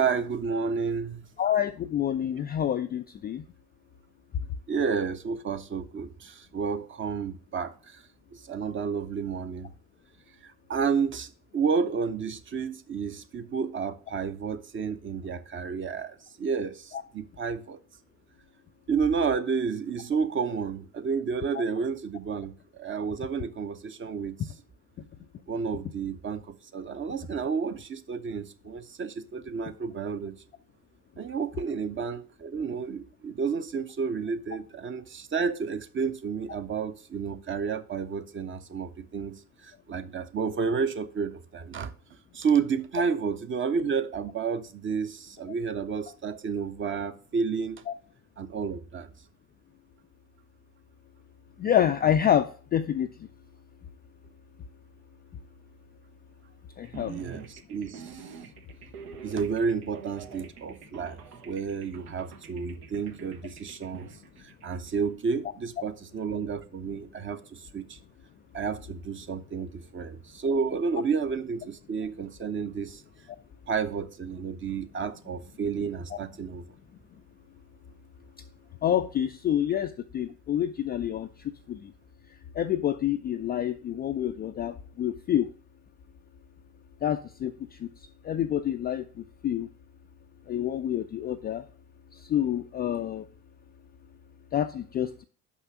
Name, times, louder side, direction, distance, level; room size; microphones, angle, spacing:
voice 1, 0.0-1.2 4.7-8.0 8.3-9.7 10.4-17.8 18.9-24.4 25.5-30.3 31.2-39.3 39.6-41.9 42.3-47.8 48.4-49.1 57.1-58.3 59.2-64.1 64.4-68.0 68.5-73.0 73.7-76.6, right 5 dB, 25° right, 0.7 m, -31 dB
voice 2, 1.4-3.4 21.5-21.6 47.9-48.0 51.6-53.1 56.8-57.1 76.1-76.2 78.8-81.3 81.7-81.8 82.6-85.5 87.0-87.5 88.3-89.0 89.4-89.7 90.5-91.6 92.3-93.2 94.5-95.2, left 10 dB, 25° left, 0.3 m, -27 dB
sound 1, 56.8-65.2, right 7 dB, 75° right, 0.9 m, -46 dB
5.7 x 5.5 x 6.0 m
figure-of-eight pair, 55°, 46 cm